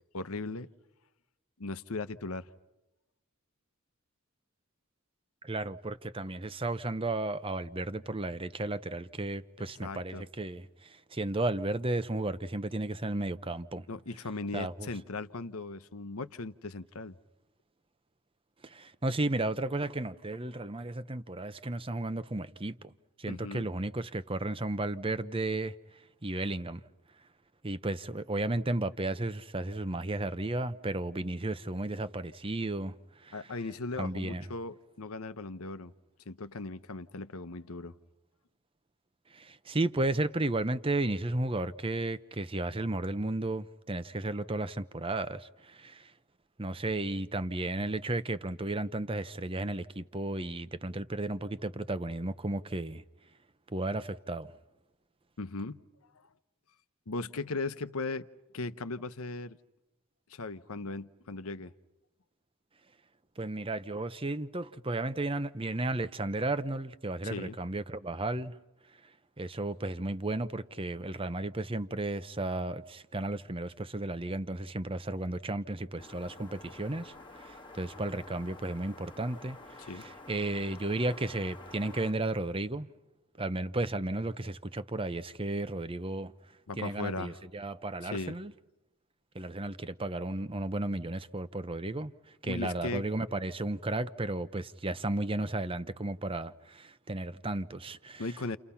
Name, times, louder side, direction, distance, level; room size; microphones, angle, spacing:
voice 1, 0.1-0.7 1.6-2.5 9.8-10.2 13.9-17.1 23.3-23.7 33.3-35.9 36.3-37.9 55.4-55.8 57.1-58.3 58.5-59.6 60.3-61.7 67.2-67.6 79.9-80.1 86.7-87.4 88.1-88.3 92.4-93.0 98.2-98.6, left 3 dB, 80° left, 1.0 m, -38 dB
voice 2, 5.4-13.9 14.5-14.9 18.6-22.9 23.2-26.8 27.6-33.5 34.0-34.5 39.3-46.1 46.6-53.0 53.7-54.5 63.4-68.6 69.0-82.9 83.4-86.3 86.8-88.5 89.3-98.3, right 2 dB, 25° right, 0.8 m, -34 dB
sound 1, 76.0-82.1, left 2 dB, 20° left, 1.6 m, -50 dB
30.0 x 29.5 x 5.7 m
head